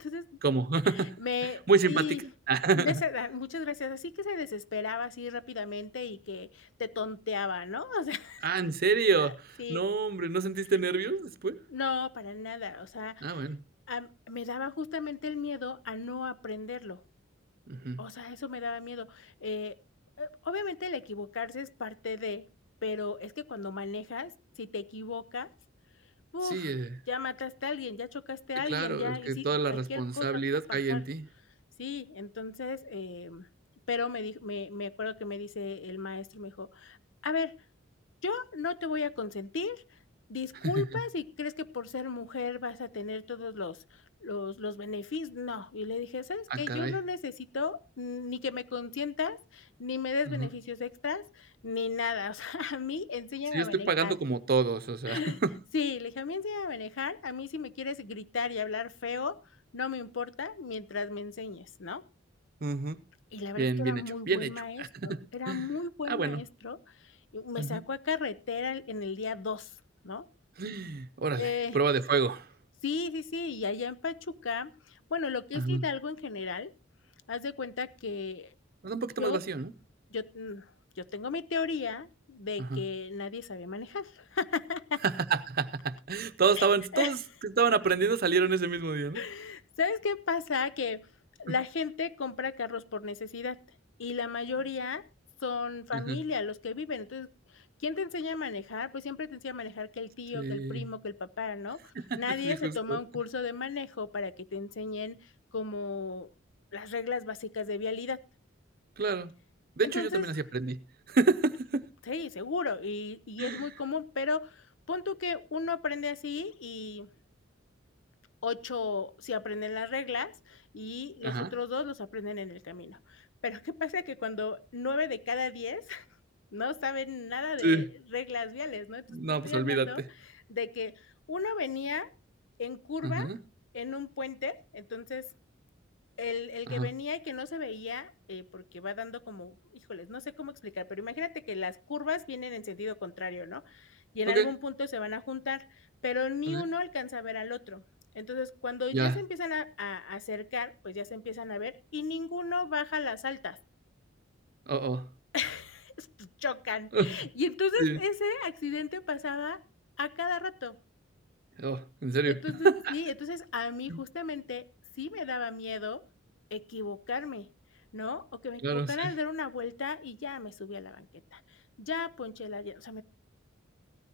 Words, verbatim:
Entonces, ¿Cómo? me Muy simpática. sí, de esa edad muchas gracias. Así que se desesperaba así rápidamente y que te tonteaba, ¿no? O sea, Ah, ¿en serio? No, sí. hombre, ¿no sentiste nervios después? No, para nada. O sea, Ah, bueno. am, me daba justamente el miedo a no aprenderlo. Ujú. O sea, eso me daba miedo. Eh, eh, obviamente el equivocarse es parte de, pero es que cuando manejas, si te equivocas, uf, Sí, eh. ya mataste a alguien, ya chocaste Sí, a alguien, claro, es ya que toda hiciste la cualquier cosa responsabilidad puede cae en pasar. ti. Sí, entonces, em, pero me di me me acuerdo que me dice el maestro, me dijo: "A ver, yo no te voy a consentir, disculpa si crees que por ser mujer vas a tener todos los los los beneficios, no". Y le dije: "¿Sabes Ah, qué? Yo no caray. necesito ni que me consientas, ni me des Ujú. beneficios extras, ni nada. O sea, a mí Sí, enséñame yo a estoy pagando manejar". como todos, o sea. Sí, le dije: "A mí enséñame a manejar, a mí si me quieres gritar y hablar feo, no me importa mientras me enseñes", ¿no? Ujú. Y la verdad es que Bien, era bien hecho, muy bien buen hecho. maestro, era muy Ah, buen bueno. maestro, y me Ujú. sacó a carretera en el día dos, ¿no? Órale, Eh, prueba de fuego. sí, sí, sí, y allá en Pachuca, bueno, lo que es Ujú. Hidalgo en general, haz de cuenta que Es un poquito más yo vacío, ¿no? yo, mm, yo tengo mi teoría de Ajá. que nadie sabe manejar. Todos estaban todos que estaban aprendiendo salieron ese mismo día, ¿no? ¿Sabes qué pasa? Que la gente compra carros por necesidad y la mayoría son Ujú. familia, los que viven. Entonces, ¿quién te enseña a manejar? Pues siempre te enseña a manejar que el tío, que el Sí. primo, que el papá, ¿no? Sí, Nadie se toma justo. un curso de manejo para que te enseñen como las reglas básicas de vialidad. Claro. De hecho, yo también Entonces así aprendí. sí, seguro, y y es muy común, pero pon tú que uno aprende así y ocho sí aprenden las reglas y los Ajá. otros dos los aprenden en el camino. Pero, ¿qué pasa? Que cuando nueve de cada diez no saben nada Sí. de reglas viales, ¿no? Entonces, te No, pues estoy hablando olvídate. de que uno venía en curva Ujú. en un puente, entonces el el que Ajá. venía y que no se veía, eh, porque va dando como, híjoles, no sé cómo explicar, pero imagínate que las curvas vienen en sentido contrario, ¿no? Y en algún Okey. punto se van a juntar, pero ni Okey. uno alcanza a ver al otro. Entonces, cuando ya se Ya. empiezan a a acercar, pues ya se empiezan a ver y ninguno baja las altas. Oh, oh. Chocan. Y entonces Sí. ese accidente pasaba a cada rato. Oh, ¿en serio? Entonces sí, entonces a mí justamente sí me daba miedo equivocarme, ¿no? O que me Claro, equivocara al sí. dar una vuelta y ya me subí a la banqueta, ya ponché la lla o sea, me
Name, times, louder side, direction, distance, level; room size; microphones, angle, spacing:
voice 1, 0.4-1.1 1.7-2.1 2.5-3.0 8.4-9.3 9.7-11.6 13.2-13.6 17.7-18.0 26.5-26.9 28.6-31.3 40.8-40.9 46.5-47.0 50.3-50.5 53.5-55.5 62.6-63.0 63.6-64.5 64.8-65.2 65.5-65.6 66.1-66.4 67.6-67.8 70.6-72.5 75.5-75.8 78.8-79.7 82.6-82.8 85.0-87.2 87.4-89.2 95.9-96.2 100.3-100.9 102.0-103.0 109.0-109.3 109.8-110.8 111.1-111.8 113.4-113.6 121.2-121.5 127.6-127.8 129.1-129.9 133.0-133.4 136.7-136.9 144.3-144.5 146.5-146.6 148.9-149.1 154.7-155.0 156.9-157.1 157.8-158.0 161.6-162.9 163.9-164.0 168.6-169.1, right 4 dB, 50° right, 0.7 m, -28 dB
voice 2, 1.2-1.6 1.9-2.2 2.8-8.5 9.2-9.3 9.6-9.8 11.7-13.4 13.9-17.0 18.0-19.7 20.2-22.5 22.8-24.3 24.6-25.5 26.3-26.7 27.1-30.4 30.7-31.0 31.8-33.5 33.9-37.0 37.2-37.5 38.2-39.8 40.3-43.8 44.2-54.2 55.1-55.4 55.7-59.4 59.7-62.0 63.3-66.8 67.3-69.7 70.0-70.3 71.4-71.8 72.8-74.7 75.1-76.7 77.3-78.5 79.2-79.4 80.1-80.7 81.0-85.0 86.6-86.7 86.9-87.1 89.1-91.1 91.4-93.6 94.0-95.0 95.4-101.8 102.2-105.2 105.5-106.3 106.7-108.2 109.8-110.3 112.1-117.1 118.4-126.0 126.5-127.8 128.1-129.0 129.4-130.0 130.3-131.0 131.3-132.1 132.6-133.3 133.7-135.3 136.2-143.9 144.1-145.6 146.0-147.8 148.1-153.6 155.3-159.6 160.0-160.8 162.2-164.6 165.0-166.0 166.5-167.5 167.9-171.4 171.8-173.0, left 5 dB, 70° left, 0.7 m, -34 dB
17.0 x 13.5 x 2.9 m
head